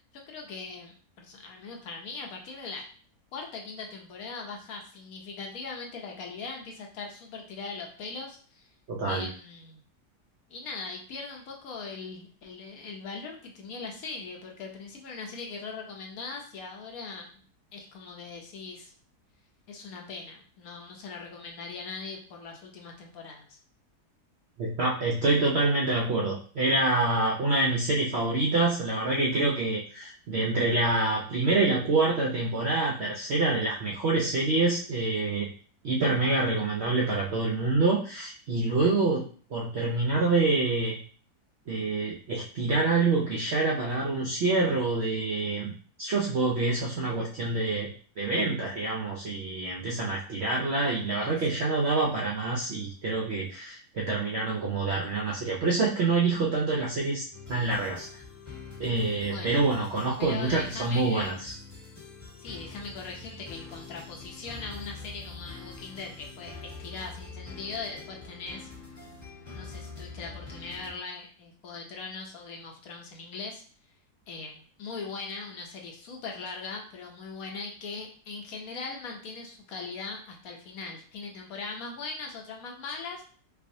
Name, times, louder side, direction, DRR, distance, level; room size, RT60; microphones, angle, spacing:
voice 1, 0.1-2.8 3.3-8.7 9.0-9.8 10.5-17.3 17.7-18.9 19.7-23.6 51.1-51.6 59.2-59.7 60.2-61.5 62.4-68.7 69.5-73.6 74.3-83.2, left 4 dB, 70° left, 1 dB, 1.1 m, -40 dB
voice 2, 8.9-9.3 24.6-35.5 35.8-39.2 39.5-41.0 41.7-58.2 58.8-61.5, right 3 dB, 65° right, -2 dB, 0.6 m, -26 dB
sound 1, 57.3-70.9, left 4 dB, 15° left, 1.3 m, -45 dB
4.4 x 2.4 x 2.6 m, 0.44 s
omnidirectional pair, 1.7 m